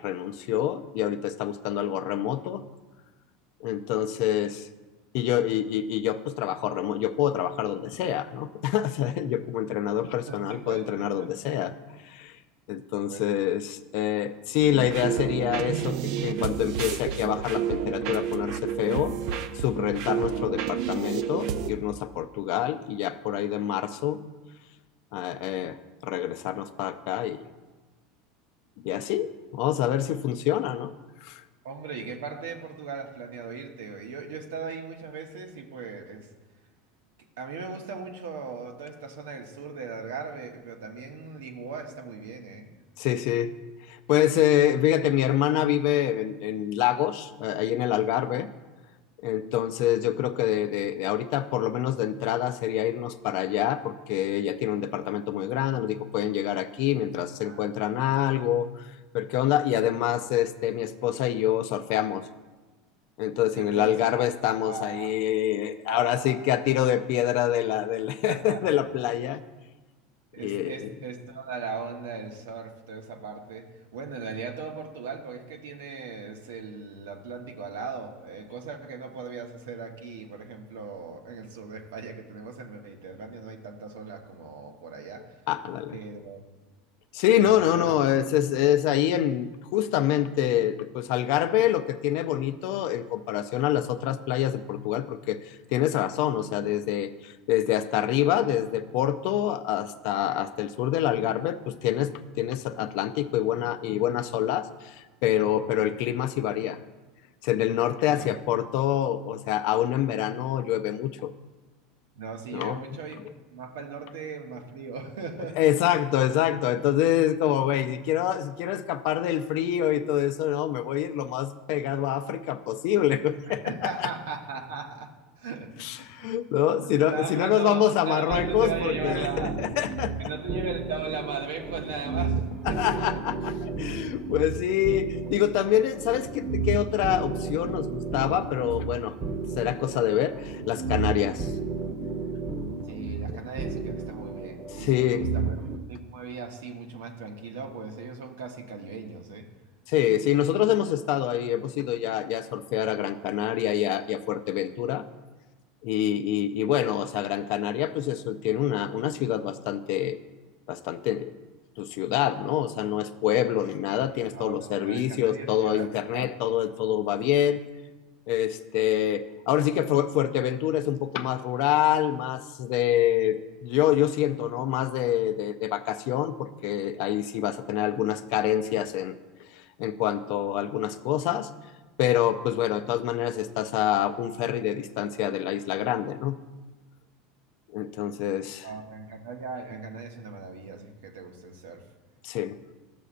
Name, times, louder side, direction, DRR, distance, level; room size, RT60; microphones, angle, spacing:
voice 1, 0.0-2.6 3.6-4.7 5.1-11.7 12.0-12.3 12.7-19.1 19.5-24.2 25.1-25.8 26.0-27.4 28.8-30.9 31.2-31.4 43.0-43.5 43.9-48.5 49.2-58.9 59.1-62.3 63.2-69.4 70.4-70.9 85.5-86.0 87.1-106.8 107.4-111.3 112.5-112.8 113.2-113.3 115.4-124.1 125.8-129.3 129.6-130.3 132.6-139.1 139.6-141.5 144.7-145.3 149.9-155.0 155.8-160.2 160.7-161.3 161.8-167.6 168.3-179.2 179.5-181.5 182.0-186.4 187.7-188.7 192.2-192.6, left 12 dB, 65° left, 11 dB, 0.4 m, -26 dB
voice 2, 10.3-11.3 13.0-13.2 31.6-36.3 37.4-42.7 57.4-57.7 63.6-64.1 64.6-65.1 65.9-66.5 68.3-68.8 70.3-73.7 73.9-85.3 85.9-86.4 87.3-87.9 105.6-105.9 108.1-108.3 112.1-113.2 113.5-115.7 123.5-125.1 125.4-125.7 126.0-126.3 126.8-129.6 130.2-132.4 132.7-133.2 142.9-145.6 145.9-149.5 163.9-164.0 164.3-166.3 188.6-191.8, right 5 dB, 90° right, 4 dB, 0.9 m, -38 dB
sound 1, 14.6-21.7, right 8 dB, 65° right, 0.4 m, -30 dB
sound 2, 128.3-145.8, right 4 dB, 45° right, 1.0 m, -32 dB
12.5 x 6.7 x 2.5 m, 1.2 s
supercardioid pair, 115°, 0 cm